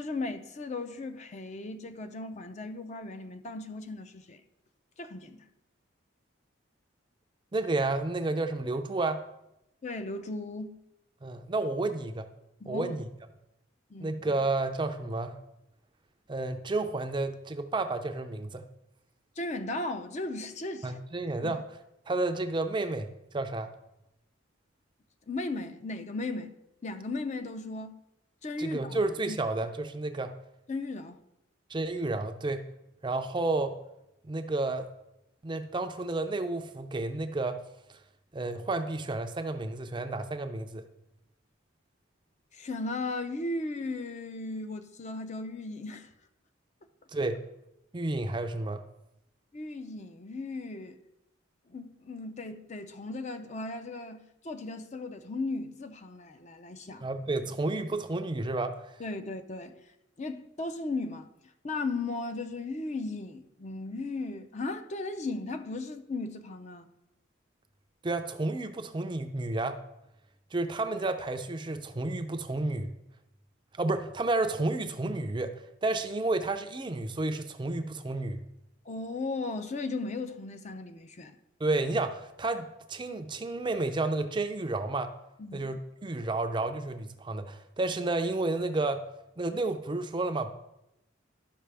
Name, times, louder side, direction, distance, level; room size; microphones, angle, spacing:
voice 1, 0.0-4.4 5.0-5.4 9.8-10.7 12.6-13.0 13.9-14.2 19.4-20.9 21.4-21.5 25.3-26.6 26.8-28.0 28.4-29.0 29.3-29.4 30.7-31.2 42.5-46.1 49.5-51.0 51.7-57.0 59.0-59.8 60.2-61.3 61.6-66.9 78.9-81.4 85.4-85.7, left 2 dB, 35° left, 0.5 m, -36 dB
voice 2, 7.5-9.2 11.2-12.3 12.7-13.0 14.0-15.4 16.3-18.7 20.8-21.6 22.1-23.7 28.6-30.4 31.7-32.7 33.0-33.8 34.2-34.9 35.4-37.6 37.9-38.0 38.3-40.8 47.1-47.4 47.9-48.8 57.0-59.0 68.0-69.8 70.5-72.9 73.7-75.5 75.8-78.4 81.6-85.1 85.5-89.0 89.4-90.5, right 2 dB, 25° right, 0.4 m, -31 dB
12.5 x 5.7 x 3.4 m
head